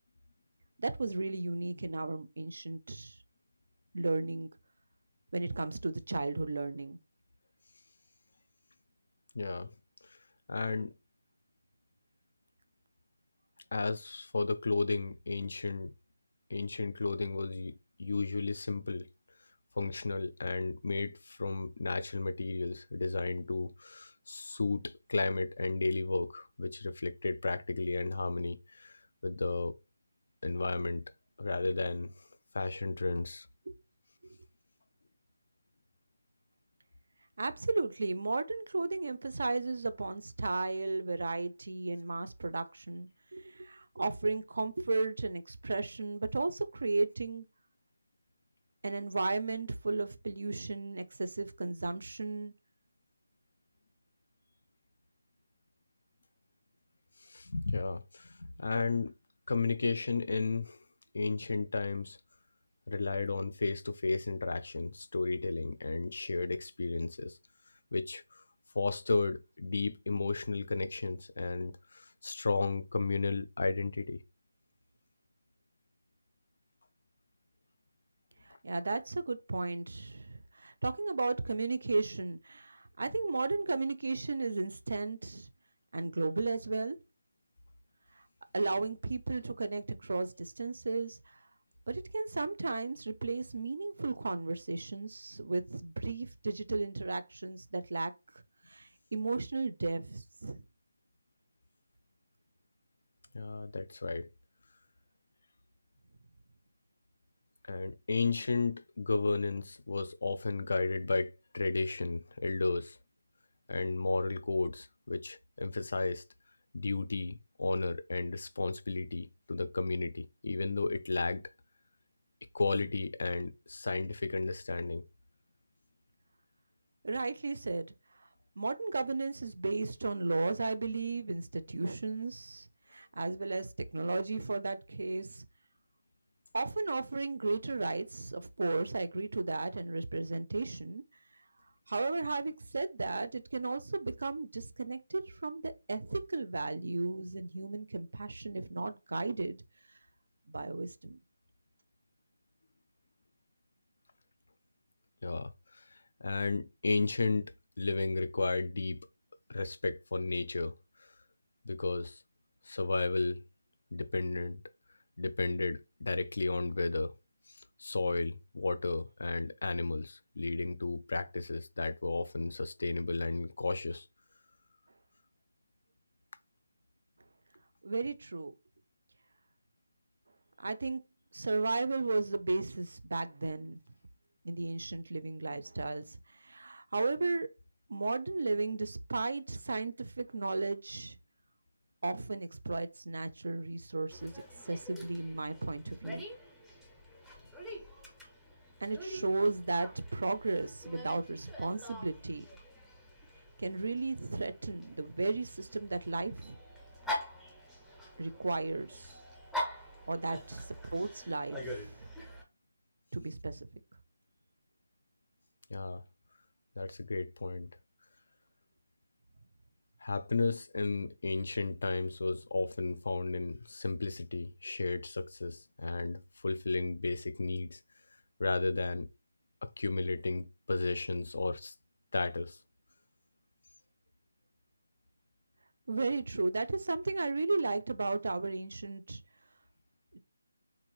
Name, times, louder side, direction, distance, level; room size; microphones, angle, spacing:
voice 1, 0.8-3.1 3.9-4.5 5.3-7.0 33.7-33.8 37.4-47.4 48.8-52.5 78.6-85.5 85.9-87.0 88.5-91.2 91.9-98.1 98.7-100.6 127.0-127.9 128.6-132.7 132.9-135.4 136.5-141.0 141.9-149.6 150.5-151.2 177.8-178.5 180.6-181.0 181.3-183.8 184.4-187.5 187.9-191.1 192.0-196.2 198.8-202.5 203.6-206.6 208.2-209.1 210.1-212.1 213.1-213.7 235.9-239.2 240.1-240.2, right 3 dB, 55° right, 0.4 m, -34 dB
voice 2, 9.3-9.7 10.5-10.9 13.7-15.9 16.5-19.1 19.8-29.7 30.4-31.0 31.4-32.1 32.5-33.5 57.2-59.1 59.5-60.8 61.1-62.2 62.9-67.4 67.9-68.4 68.8-74.2 103.3-104.3 107.7-113.0 113.7-116.2 116.7-121.4 122.5-125.0 155.2-155.5 155.8-155.9 156.2-157.5 157.8-159.1 159.5-160.7 161.0-161.1 161.7-162.2 162.7-163.4 163.9-164.6 165.2-167.1 167.8-174.1 215.7-216.0 216.8-217.7 220.0-227.8 228.4-229.1 229.6-231.7 232.1-232.6, left 3 dB, 50° left, 0.4 m, -33 dB
Dog, 194.1-212.4, left 1 dB, ahead, 0.5 m, -45 dB
3.8 x 2.5 x 3.0 m
figure-of-eight pair, 175°, 0 cm